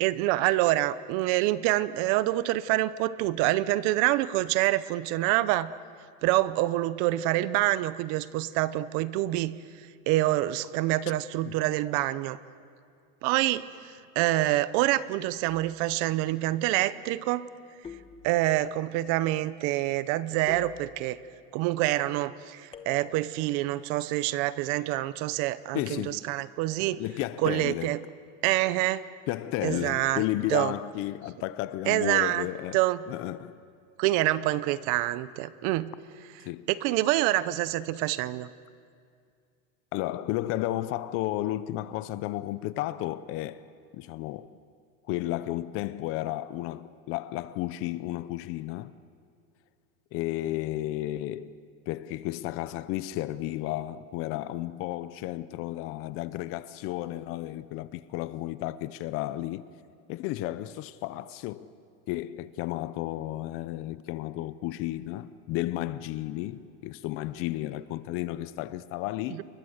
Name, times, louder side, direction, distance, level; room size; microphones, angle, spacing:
voice 1, 0.0-5.7 6.2-9.6 10.1-12.4 13.2-17.5 18.2-21.2 21.5-27.0 27.4-28.0 28.4-29.1 29.6-30.2 30.5-30.7 31.9-32.5 32.7-33.0 34.0-35.9 36.7-38.5 69.3-69.4, right 16 dB, 45° right, 0.7 m, -26 dB
sound 1, 15.5-16.0 17.8-18.8 20.5-21.4 22.7-23.5, left 6 dB, 15° left, 1.1 m, -47 dB
voice 2, 25.7-26.3 27.0-28.0 29.3-32.8 33.1-33.6 36.4-36.7 39.9-43.6 43.9-44.5 45.1-48.9 50.1-51.5 51.9-59.7 60.1-61.7 62.1-69.4, left 15 dB, 35° left, 0.6 m, -33 dB
29.5 x 22.0 x 8.0 m
supercardioid pair, 160°, 39 cm